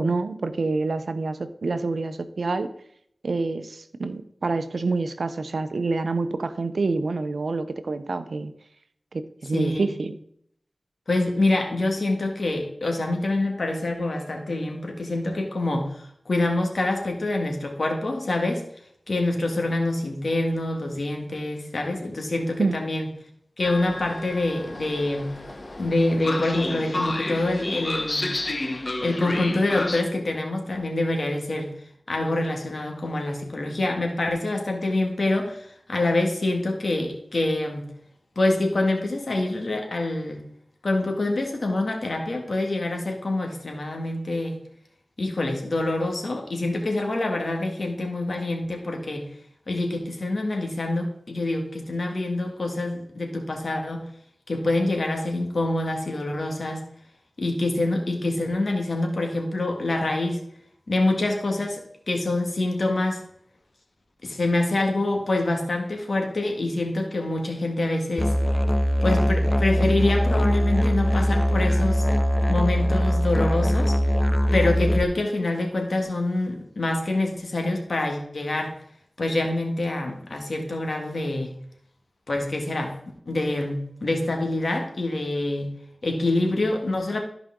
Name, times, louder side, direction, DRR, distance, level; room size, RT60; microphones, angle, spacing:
voice 1, 0.0-2.7 3.2-8.5 9.1-10.1 22.6-22.8, right 3 dB, 80° right, 11 dB, 0.7 m, -27 dB
voice 2, 9.5-9.9 11.1-18.6 19.1-23.1 23.6-25.4 25.8-28.4 29.0-31.7 32.1-37.9 38.4-40.4 40.8-44.6 45.2-49.3 49.7-54.0 54.5-56.8 57.4-60.4 60.9-63.2 64.2-68.3 69.0-72.1 72.5-74.0 74.5-78.7 79.2-81.5 82.3-83.0 83.3-85.7 86.0-87.2, left 2 dB, 65° left, 3 dB, 2.0 m, -26 dB
Train, 23.6-30.0, left 2 dB, 50° left, 1.0 m, -31 dB
Musical instrument, 68.2-75.0, equal, 15° left, 0.5 m, -21 dB
14.0 x 5.1 x 3.7 m, 0.68 s
cardioid pair, 45°, 0 cm